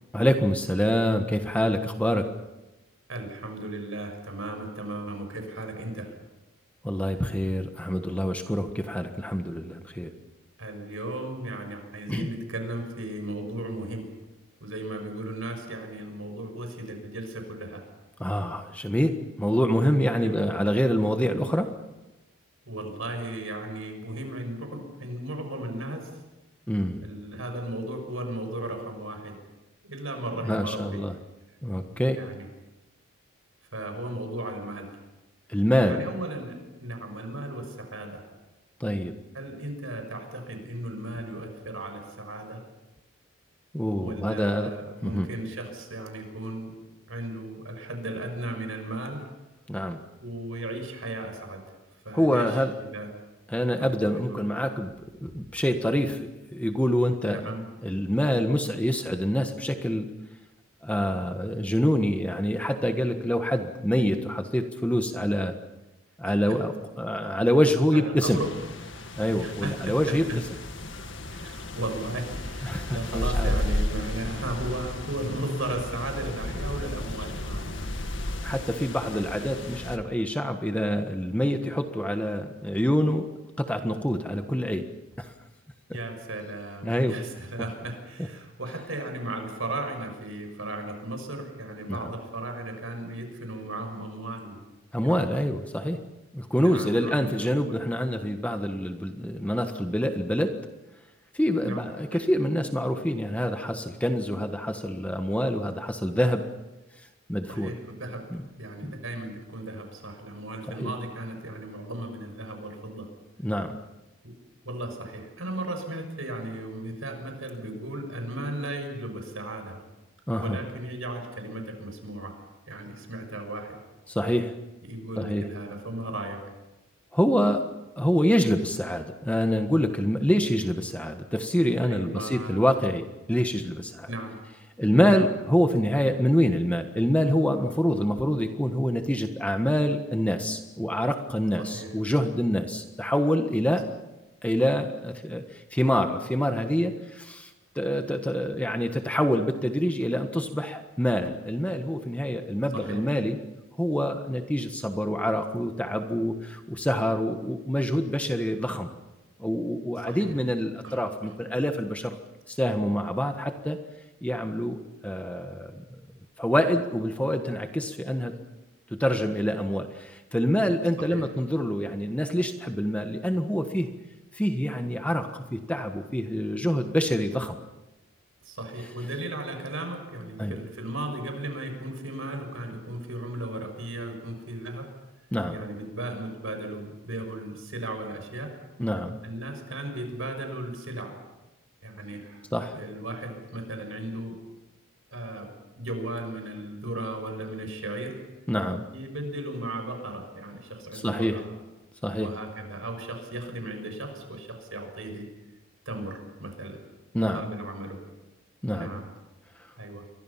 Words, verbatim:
وعليكم السلام، كيف حالك؟ أخبارك؟ الحمد لله تمام التمام، وكيف حالك أنت؟ والله بخير، أحمد الله وأشكره، كيف حالك؟ الحمد لله بخير. اليوم يعني عايزين نتكلم في موضوع مهم، وزي ما بيقولوا الناس يعني الموضوع وسد الجلسة كلها. آه جميل، موضوع مهم يعني ب على غير المواضيع الأخرى؟ والله يعني مهم عند معظ عند معظم الناس. إمم، ال هذا الموضوع هو الموضوع رقم واحد إلا من رحم ما شاء ربي. الله، أوكي. يعني فهو موضوع المال. يعني المال، أولًا نعم المال والسعادة. طيب، هل أنت تعتقد إنه المال يؤثر على السعادة؟ أوه! هذا والّا ممكن اهم، شخص يعني يكون عنده الحد الأدنى من المال نعم. ويعيش حياة أسعد، هو فإيش هذا إذا أنا أبدأ ممكن أيوه، معاك ب بشيء طريف، يقولوا أنت نعم، المال مسع يسعد الناس بشكل آآ جنوني، يعني حتى قال لك لو حد ميت وحطيت فلوس على على و على وجهه على يبتسم، قبره أيوه، واللي على وجهه يبتسم، والله مش فخلاص عارف، يعني معناها هو هو مصدر السعادة الحقيقية هو الأموال. حتى في بعض العادات مش عارف أي شعب إذا الميت يحطوا على عيونه قطعة نقود على كل عين، يا سلام، يا أيوه، سلام! وحتى يعني مع الفراعنة في فراعنة مصر، يعني بعض نعم، الفراعنة كان بيدفنوا معاهم أموال. أموال يعني أيوه صحيح، الكنوز إلى نعم، الآن في الجنوب إحنا عندنا في بعض ال البل مناطق البلا البلد في ب نعم، ب كثير من الناس معروفين يعني هذا حصل كنز وهذا حصل أموال وهذا حصل ذهب مدفون. صحيح الذهب، إمم، يعني دائمًا بتكون ذهب صح، الأموال في صحيح، الماضي كانت يعني معظمها من الذهب والفضة. نعم، والله صحيح، أنا مرّة سمعت يعني مثال مثل بيقول: "المال لا يجلب السعادة، أها، ولكن يجعل كلمتك مسموعة." يعني سمعتها واحد صحيح، يقول مثل صحيح. هذا، فما رأيك؟ هو هو يجلب السعادة، أنا نقول لك الم ليش يجلب السعادة؟ تفسيري أنا البسيط أيوه، الواقعي ليش يجلب السعادة؟ نعم، المال هو في النهاية من وين المال؟ المال هو مفروض المفروض يكون هو نتيجة أعمال الناس وأرق الناس صحيح، وجهد الناس تحول ص إلى إلى ث ثمار، الثمار هذية ت ت ت يعني تتحول بالتدريج إلى أن تصبح مال، المال هو في النهاية المبلغ صحيح، المالي هو نتيجة صبر وعرق وتعب و وسهر و ومجهود بشري ضخم، و وعديد صحيح، من الأطراف ممكن آلاف البشر ساهموا مع بعض حتى يعملوا آآ فوائد، وبالفوائد تنعكس في أنها تُترجم إلى أموال، فالمال أنت لمّا صحيح، تنظر له يعني الناس ليش تحب المال؟ لأنه هو فيه فيه يعني عرق، فيه تعب، وفيه جهد بشري ضخم. صحيح، والدليل على كلامك يعني في أيوه، ال في الماضي قبل ما يكون في مال وكان يكون في عملة ورقية ويكون في ذهب، نعم، يعني بيتبا بيتبادلوا بيعوا السلع والأشياء. نعم، الناس كان بيتبادلوا السلع، يعني صح، الواحد مثلًا عنده آآ جوال من الذرة والّا من الشعير، نعم، يبدّله مع بقرة، يعني شخص عنده صحيح، بقرة صحيح، وهكذا، أو شخص يخدم عند شخص والشخص يعطيه تمر مثلًا، نعم، وهذا عمله. نعم. نعم، أيوه،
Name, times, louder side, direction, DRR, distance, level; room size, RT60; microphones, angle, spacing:
voice 1, 0.1-2.3 6.8-10.1 12.1-12.3 18.2-21.7 26.7-27.0 30.4-31.1 31.6-32.2 35.5-36.0 38.8-39.1 43.7-44.7 45.0-45.3 49.7-50.0 52.1-52.7 53.5-54.9 55.2-57.5 57.8-60.1 60.8-65.5 66.2-66.7 67.0-68.4 69.2-70.2 72.6-73.6 78.4-83.3 83.6-84.9 85.2-85.3 86.8-87.2 91.9-92.1 94.9-96.0 96.3-100.5 101.3-106.4 107.3-107.7 108.3-108.4 108.8-108.9 110.8-110.9 113.4-113.7 120.3-120.6 124.1-124.5 125.2-125.4 127.1-127.6 128.0-134.1 134.8-143.8 144.4-145.4 145.7-147.5 147.7-153.4 153.8-158.9 159.4-162.2 162.5-163.8 164.2-164.8 165.0-165.7 166.4-168.3 169.0-173.9 174.3-177.6 180.4-180.6 185.3-185.6 188.8-189.2 192.5-192.8 198.5-198.8 200.9-201.4 202.0-202.3 207.1-207.4 208.6-208.9, equal, 5° left, 6 dB, 1.4 m, -26 dB
voice 2, 3.1-6.1 10.6-14.1 14.6-17.8 20.2-20.4 22.7-26.1 27.0-29.4 29.8-31.0 32.1-32.5 33.7-34.9 35.9-38.2 39.3-42.6 43.9-46.7 47.1-49.2 50.2-51.6 52.0-53.1 53.8-54.4 57.3-57.6 66.2-66.6 67.9-68.5 69.3-70.4 71.3-77.9 85.9-94.6 95.0-95.4 96.5-97.8 101.6-102.2 107.5-108.2 108.6-113.1 114.2-114.3 114.6-119.8 120.4-122.4 122.7-123.8 124.9-126.4 131.8-132.6 134.1-134.3 135.0-135.3 141.6-141.9 152.7-153.0 160.1-160.4 160.8-161.4 171.0-171.3 178.4-184.9 185.5-188.5 189.2-191.1 191.8-192.5 192.7-194.4 195.1-195.5 195.8-198.1 198.9-201.6 202.2-205.3 205.8-206.8 207.2-208.0 208.7-209.1 209.8-210.0, right 1 dB, 75° right, 5 dB, 6.5 m, -36 dB
sound 1, 68.2-80.0, left 1 dB, 60° left, 2.0 m, -33 dB
29.5 x 24.0 x 5.8 m, 1.0 s
head